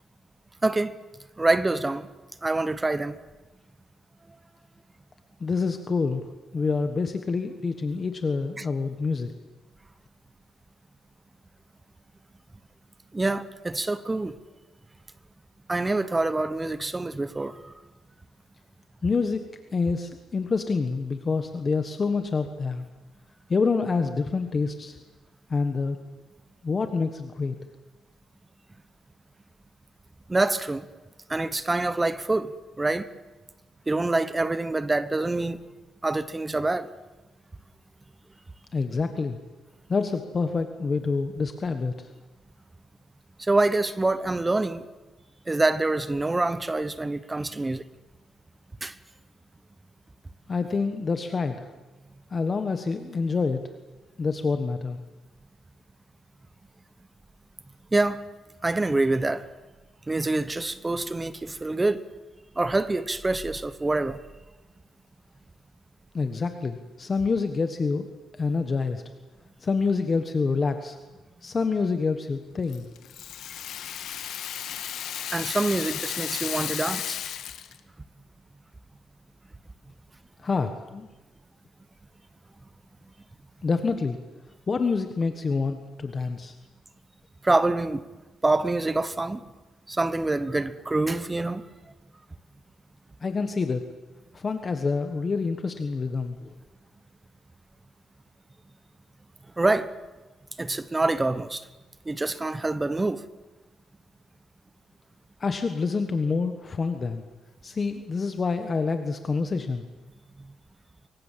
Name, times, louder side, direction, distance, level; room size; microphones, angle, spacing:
voice 1, 0.6-1.0 1.4-2.1 2.4-3.2 8.6-8.7 13.1-14.3 15.7-17.7 30.3-30.9 31.3-33.1 33.9-35.6 36.0-36.9 43.4-44.8 45.5-47.8 48.8-49.0 57.9-58.2 58.6-59.5 60.1-62.0 62.6-64.2 75.3-77.2 87.4-88.0 88.4-89.4 89.9-91.6 99.6-99.9 100.6-101.6 102.1-103.2, right 2 dB, 15° right, 1.0 m, -26 dB
voice 2, 5.4-6.2 6.5-9.3 19.0-19.4 19.7-22.8 23.5-24.9 25.5-26.0 26.6-27.5 38.7-39.4 39.9-42.1 50.5-51.7 52.3-53.6 54.2-55.0 66.1-68.1 68.4-69.0 69.6-71.0 71.4-72.9 80.4-81.1 83.6-84.2 84.7-86.5 93.2-93.8 94.3-96.5 105.4-107.2 107.6-109.8, left 4 dB, 30° left, 1.4 m, -27 dB
Rattle (instrument), 72.7-77.8, left 10 dB, 70° left, 1.6 m, -34 dB
25.0 x 24.0 x 7.5 m
cardioid pair, 135°, 0 cm